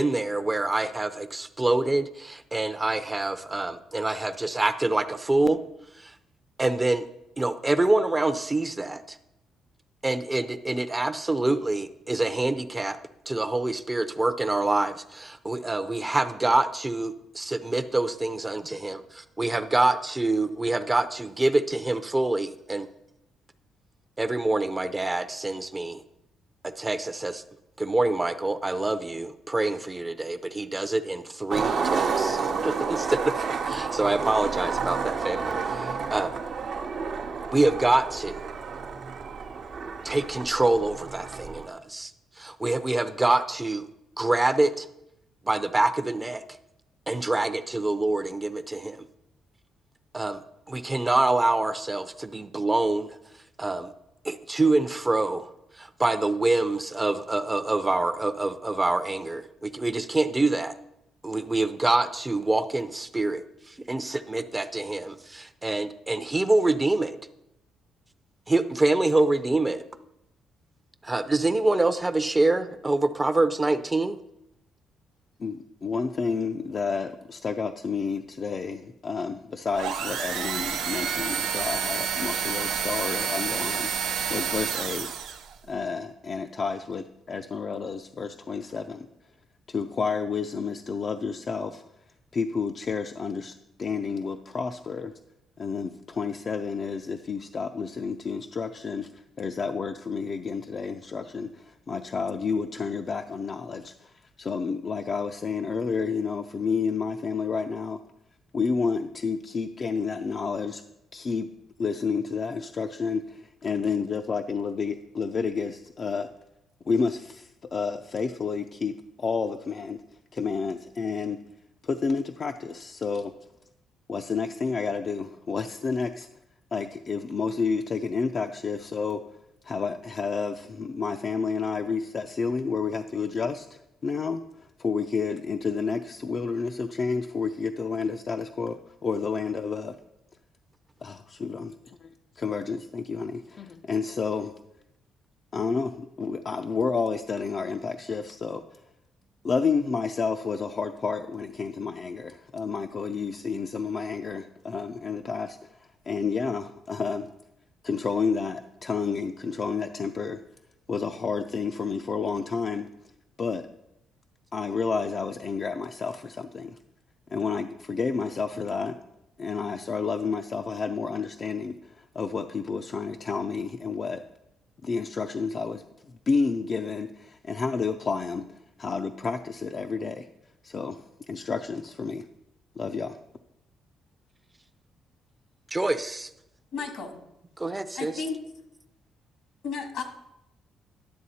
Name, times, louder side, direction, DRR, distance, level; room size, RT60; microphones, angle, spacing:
voice 1, 0.0-5.6 6.0-6.1 6.6-7.1 7.4-9.2 10.0-13.0 13.3-22.9 24.2-26.0 26.8-27.4 27.8-36.3 37.5-38.4 40.0-42.1 42.4-43.9 44.2-44.9 45.5-46.4 47.1-49.0 50.1-50.4 50.7-53.1 53.6-53.9 54.2-55.5 55.8-60.7 61.2-67.2 68.5-69.8 71.0-74.2 185.7-186.3 187.6-188.1, right 2 dB, 20° right, 10 dB, 0.6 m, -26 dB
Skateboard, 31.5-41.7, right 5 dB, 55° right, 0.8 m, -30 dB
voice 2, 75.4-83.9 84.3-85.1 85.7-89.1 89.7-91.8 92.3-93.5 93.8-95.1 95.6-108.0 108.5-110.8 111.1-111.5 111.8-116.3 116.9-120.0 120.3-121.4 121.8-123.3 124.1-126.3 126.7-129.2 129.6-134.4 134.8-140.0 141.0-142.1 142.4-144.5 145.5-148.8 149.4-157.3 157.8-160.4 160.9-162.9 163.4-163.7 164.5-166.8 167.3-168.9 169.4-174.2 174.8-180.3 180.6-182.3 182.8-183.2, left 5 dB, 45° left, 5 dB, 0.5 m, -30 dB
sound 1, 79.7-85.5, right 7 dB, 90° right, 0.8 m, -29 dB
voice 3, 186.7-187.2 187.9-188.4 189.6-190.0, left 5 dB, 80° left, 4 dB, 1.8 m, -33 dB
11.0 x 7.3 x 4.2 m, 0.85 s
cardioid pair, 90°, 0 cm